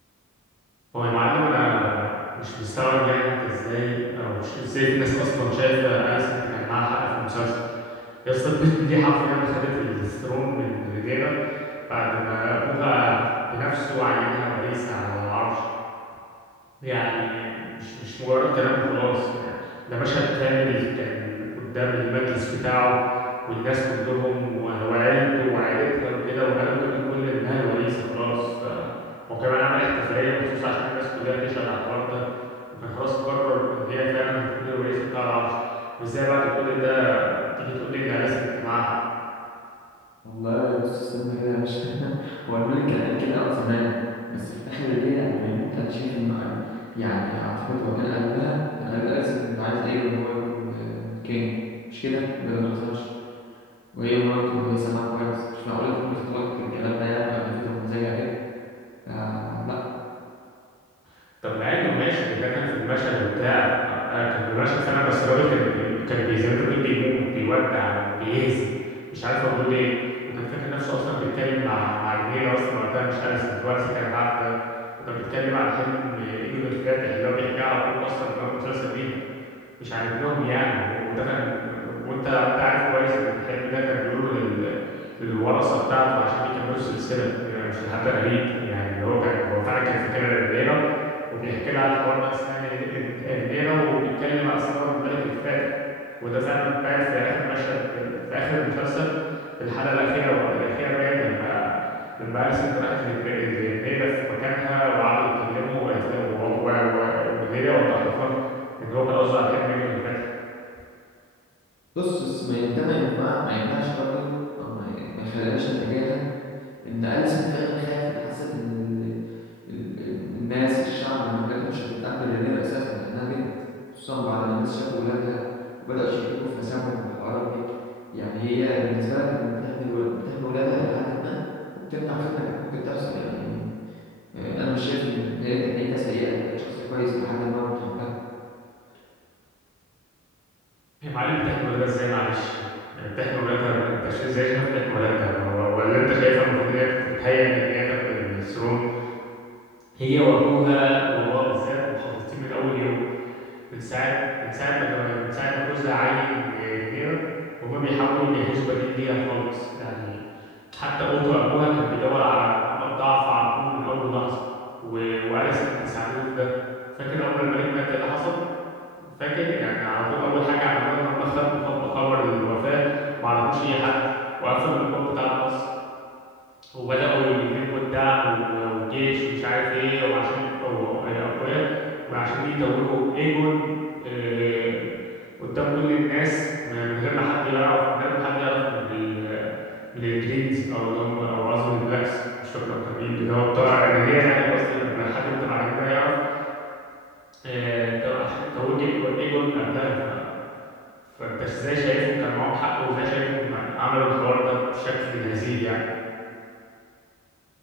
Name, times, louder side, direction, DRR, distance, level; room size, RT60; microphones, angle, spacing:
voice 1, 0.9-7.6 7.8-7.9 8.2-15.6 16.8-28.9 29.3-32.2 32.8-38.9 56.1-56.2 61.4-68.7 69.1-69.9 70.3-74.5 75.1-79.2 79.8-90.8 91.4-95.7 96.2-99.1 99.6-101.8 102.2-108.3 108.8-110.3 141.0-142.7 142.9-149.1 149.9-153.0 153.2-153.3 153.7-157.2 157.6-160.2 160.7-164.4 164.8-166.5 167.0-168.4 169.2-174.0 174.4-175.6 176.7-181.6 182.1-183.7 184.0-184.9 185.4-189.5 189.9-196.1 197.4-200.4 201.2-205.8, equal, ahead, -11 dB, 0.5 m, -24 dB
voice 2, 40.2-44.0 44.3-51.5 51.9-53.1 53.9-58.3 59.1-59.8 112.0-114.3 114.6-116.2 116.8-119.4 119.7-123.5 124.0-125.4 125.9-127.6 128.1-131.4 131.9-133.7 134.3-138.1, left 1 dB, 45° left, -8 dB, 0.4 m, -26 dB
2.7 x 2.2 x 2.6 m, 2.3 s
head